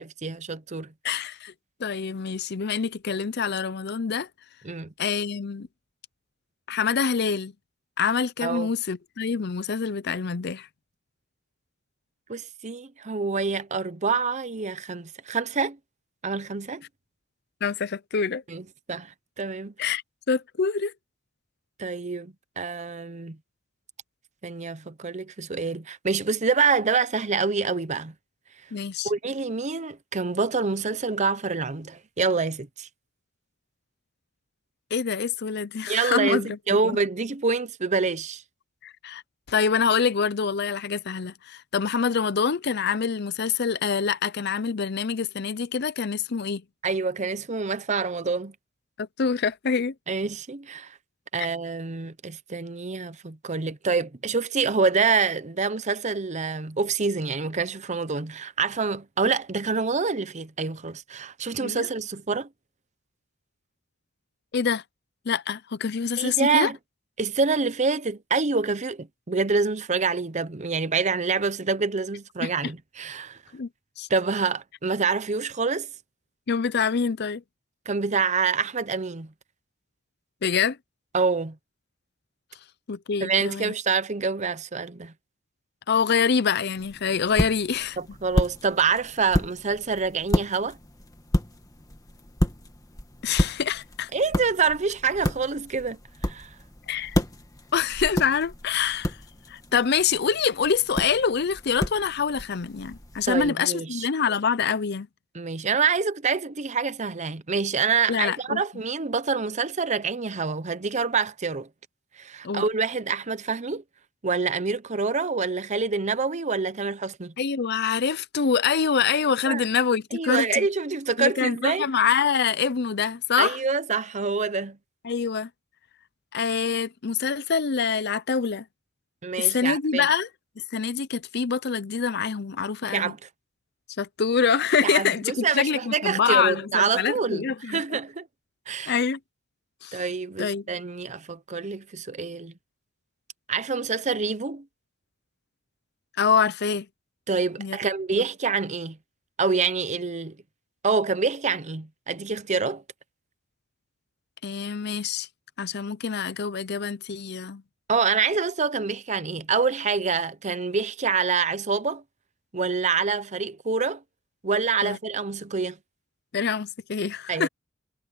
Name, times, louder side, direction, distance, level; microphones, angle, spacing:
voice 1, 0.0-0.9 4.6-4.9 8.4-8.7 12.3-15.8 16.2-16.8 18.5-19.1 19.4-19.9 21.8-23.4 24.4-28.1 29.0-32.9 35.9-38.4 46.8-48.5 50.1-51.0 51.3-62.5 66.2-66.8 67.2-73.4 74.1-75.9 77.9-79.3 81.1-81.6 83.2-85.1 88.0-90.8 94.1-96.5 103.3-104.1 105.3-111.7 112.2-113.8 114.2-117.3 119.5-119.6 120.1-121.9 123.4-124.8 129.2-130.1 132.8-133.2 134.8-138.3 138.7-139.0 139.9-142.5 143.5-144.6 147.3-149.0 149.4-150.4 150.8-152.8 157.9-162.0 162.5-164.0 164.4-165.8 167.3-167.5, right 5 dB, 35° right, 0.8 m, -26 dB
voice 2, 1.0-1.5 1.8-4.3 5.0-5.7 6.7-7.5 8.0-10.7 17.6-18.4 19.8-20.0 20.3-20.9 28.7-29.1 34.9-36.8 38.8-39.2 39.5-46.6 49.0-49.9 61.6-61.9 64.5-64.8 65.3-66.7 72.4-72.5 73.5-73.7 74.0-74.1 76.5-77.4 80.4-80.8 82.9-83.7 85.9-88.0 93.2-94.1 96.9-97.2 97.7-99.2 99.5-105.1 108.1-108.6 112.4-112.6 117.4-120.7 121.2-123.6 125.0-125.5 126.3-128.6 129.4-130.3 130.7-133.1 134.0-138.0 138.9-139.2 139.8-140.0 140.4-140.6 146.2-146.9 147.6-147.8 148.1-148.2 154.4-155.3 155.6-157.6 164.8-165.0 166.3-167.5, left 6 dB, 55° left, 0.6 m, -25 dB
sound 1, 86.7-103.5, equal, 20° left, 1.8 m, -31 dB
head